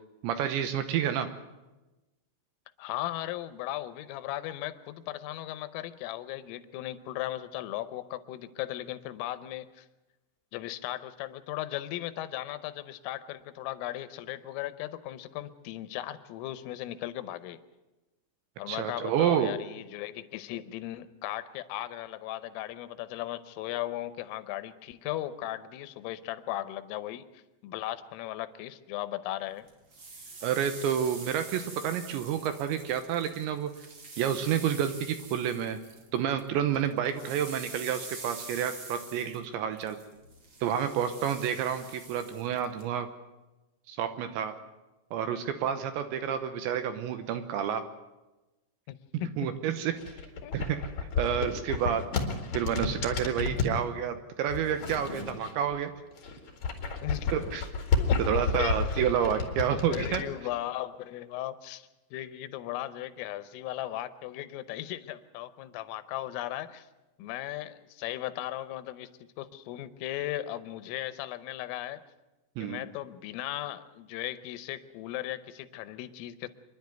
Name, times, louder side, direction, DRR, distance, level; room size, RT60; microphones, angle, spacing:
voice 1, 0.2-1.3 18.7-19.5 30.4-33.7 34.2-35.8 36.1-40.0 40.6-43.1 43.9-44.6 45.1-47.9 49.4-49.9 50.5-50.8 51.2-52.1 52.5-55.9 57.3-57.6 58.2-60.2 72.6-72.8, right 9 dB, 75° right, 9 dB, 2.8 m, -29 dB
voice 2, 2.8-9.9 10.5-17.6 18.6-29.7 48.9-49.5 50.4-50.5 57.0-57.3 58.0-58.2 58.6-58.8 59.9-66.9 67.2-69.1 69.4-72.0 72.6-76.5, left 14 dB, 80° left, 13 dB, 3.4 m, -37 dB
sound 1, 29.7-36.5 36.7-42.8, right 3 dB, 50° right, 1.4 m, -46 dB
sound 2, 49.9-53.8 54.5-55.8 56.1-60.2, left 4 dB, 55° left, 1.5 m, -31 dB
26.5 x 11.0 x 9.3 m, 1.1 s
omnidirectional pair, 5.9 m